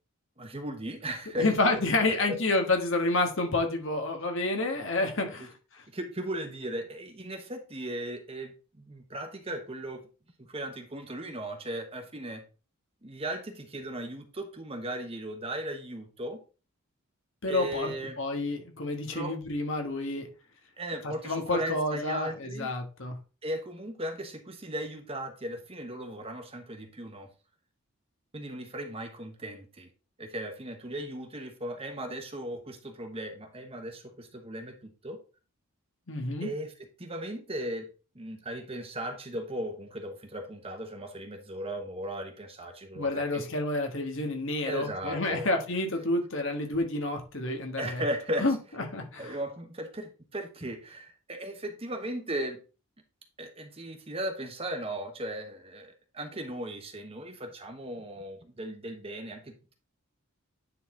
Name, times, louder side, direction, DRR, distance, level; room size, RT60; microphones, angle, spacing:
voice 1, 0.4-1.5 2.3-2.4 4.7-4.8 5.4-5.5 5.9-10.0 10.4-12.4 13.0-16.4 17.5-18.2 19.1-19.3 20.8-22.7 23.4-27.3 28.3-29.9 30.2-35.2 36.4-36.7 37.0-37.9 38.1-43.5 44.6-45.5 47.8-48.5 49.2-52.6 53.4-59.7, right 1 dB, 25° right, 5 dB, 1.0 m, -37 dB
voice 2, 1.4-5.8 17.4-20.3 21.0-23.2 36.1-36.5 42.9-48.0 48.4-48.6 48.9-49.3, left 2 dB, 55° left, 3 dB, 1.6 m, -29 dB
9.6 x 4.1 x 3.8 m, 0.34 s
head